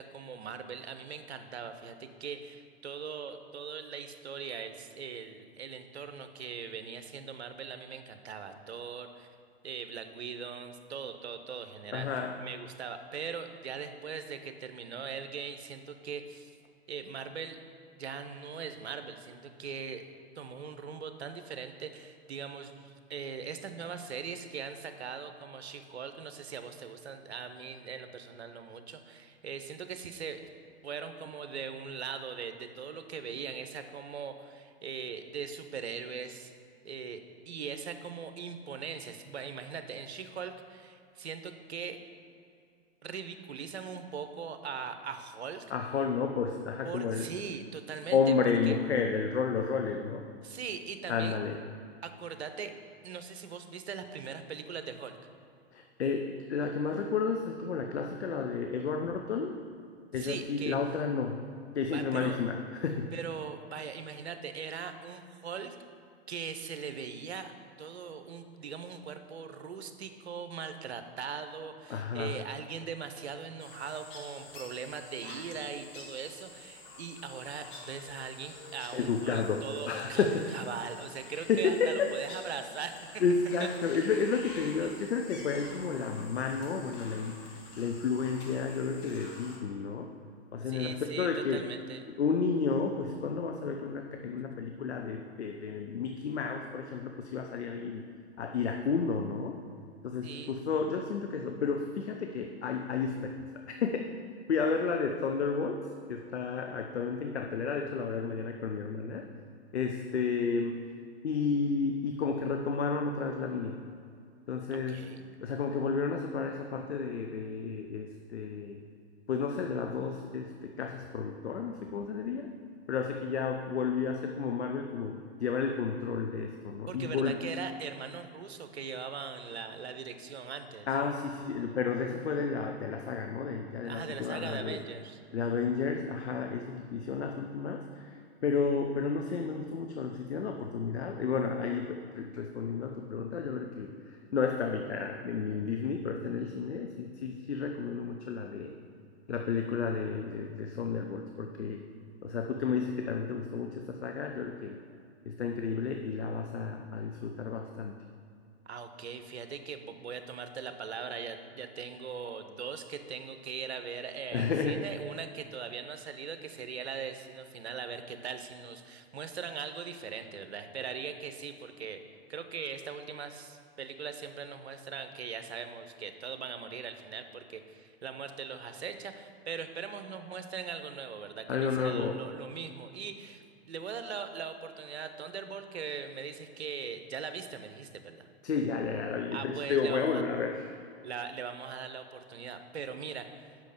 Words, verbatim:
como Marvel. A mí me encantaba, fíjate que todo, todo la historia, el, el, el entorno que venía siendo Marvel, a mí me encantaba. Thor, eh, Black Widow, todo, todo, todo en general, Ajá. me gustaba. Pero ya después de que terminó Endgame, siento que eh, Marvel ya no es Marvel, siento que tomó un rumbo tan diferente, digamos, eh, estas nuevas series que han sacado como She-Hulk, no sé si a vos te gustan, a mí en lo personal no mucho. Eh, siento que sí se fueron como de un lado de, de todo lo que veían, esa como eh, de superhéroes eh, y esa como imponencia. Bueno, imagínate, en She-Hulk siento que ridiculizan un poco a, a Hulk. A Hulk, ¿no? Pues, ajá, Por, como el sí, totalmente, hombre y porque mujer, el rol, los roles, ¿no? sí, y también Ándale. acordate, no sé si vos viste las primeras películas de Hulk. Eh, la que más recuerdas es como la clásica, la de Edward Norton. Esa Sí, sí, la otra que, no, que dicen que va, es pero malísima. Pero vaya, imagínate, era un Hulk que se le veía todo un, digamos, un cuerpo rústico, maltratado, Ajá. eh, alguien demasiado enojado con problemas de ira y todo eso. Y ahora ves a alguien, a un Hulk Educado. todo cabal, o sea, creo que hasta lo puedes abrazar. Exacto, es, lo es lo que te digo. Yo creo que fue como la mano, bueno, la, la influencia, yo creo que de Disney, ¿no? O sea, en el Sí, aspecto sí, de que totalmente. un niño, pues cuando vas a ver una, ca- en una película de, de, de Mickey Mouse, por ejemplo, pues iba a salir alguien a- iracundo, ¿no? Entonces, Sí, justo yo siento que eso, pero fíjate que hay, hay esperanza. Fui a ver la de Thunderbolts, que está actualmente en cartelera, de hecho la voy a ver mañana con mi hermana. Este, y, y como que retomaron otra vez la línea. ok. Entonces, o sea, como que volvieron a separar esa parte de, de, este, pues no sé, de las dos este, casas productoras, no sé cómo se diría, pero así que ya volvió a ser como Marvel, como llevar el control de esto, ¿no? Y Porque verdad que vol era hermanos rusos que llevaban la, la dirección antes. Ah, sí, sí, sí, pero de eso fue de la, de la saga, ¿no? De, ya de la Ah, de la saga de temporada de, Avengers. de Avengers, ajá, eso que hicieron las últimas. Pero, pero no sé, me gustó mucho. Si tienen la oportunidad, y bueno, ahí re- respondiendo a tu pregunta, yo creo que no está ahorita en Disney, pero está en el cine. Sí, sí, sí recomiendo mucho la de la película de, de, de Thunderbolts, porque, o sea, tú que me dices que también te gustó mucho esta saga, yo creo que está increíble y la vas a, a disfrutar bastante. Ah, ok, fíjate que vo- voy a tomarte la palabra, ya, ya tengo dos que tengo que ir a ver eh, al cine, una que todavía no ha salido, que sería la de Destino Final, a ver qué tal, si nos muestran algo diferente, ¿verdad? Esperaría que sí, porque creo que estas últimas películas siempre nos muestran que ya sabemos que todos van a morir al final porque la muerte los acecha, pero esperemos nos muestren algo nuevo, ¿verdad? Que Algo no sea lo, lo- lo nuevo. mismo. Y le voy a dar la, la oportunidad a Thunderbolt, que me dices que ya la viste, me dijiste, ¿verdad? Sí, ya, ya, ya, la vi. De Ah, hecho, te pues digo, le voy a vamos volver a a, ver. la- le vamos a dar la oportunidad. Pero mira,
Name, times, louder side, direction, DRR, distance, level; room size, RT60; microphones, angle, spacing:
voice 1, 0.0-9.3 9.6-12.1 12.4-16.5 16.9-17.6 18.0-20.0 20.3-30.4 30.8-36.5 36.8-37.2 37.5-42.0 43.0-45.7 46.8-48.3 48.7-48.8 50.4-51.4 52.0-52.7 53.0-55.2 60.2-60.8 61.9-62.4 63.1-65.8 66.3-67.5 67.8-80.3 80.5-83.1 83.6-83.7 84.8-84.9 90.6-92.0 100.2-100.7 114.7-115.3 126.9-130.9 133.8-135.2 158.7-172.0 172.3-188.3 189.3-190.2 191.0-193.6, right 6 dB, 80° right, 9 dB, 0.7 m, -40 dB
voice 2, 11.9-12.4 45.7-47.3 48.1-50.3 51.1-51.6 55.7-59.6 60.1-61.4 61.7-63.1 71.9-72.4 78.9-80.5 81.5-82.2 83.2-90.1 90.5-91.7 92.2-98.1 98.4-99.6 100.0-103.5 103.8-104.1 104.5-109.3 109.7-110.8 111.2-113.9 114.5-115.0 115.4-118.8 119.3-122.5 122.9-127.4 130.9-134.8 135.3-148.7 149.3-151.8 152.2-154.8 155.3-158.0 164.3-164.9 181.5-182.2 188.4-190.7, left 5 dB, 80° left, 4 dB, 0.6 m, -32 dB
sound 1, 73.6-89.6, left 3 dB, 50° left, 1.5 m, -49 dB
8.3 x 5.8 x 5.0 m, 2.4 s
figure-of-eight pair, 105°, 33 cm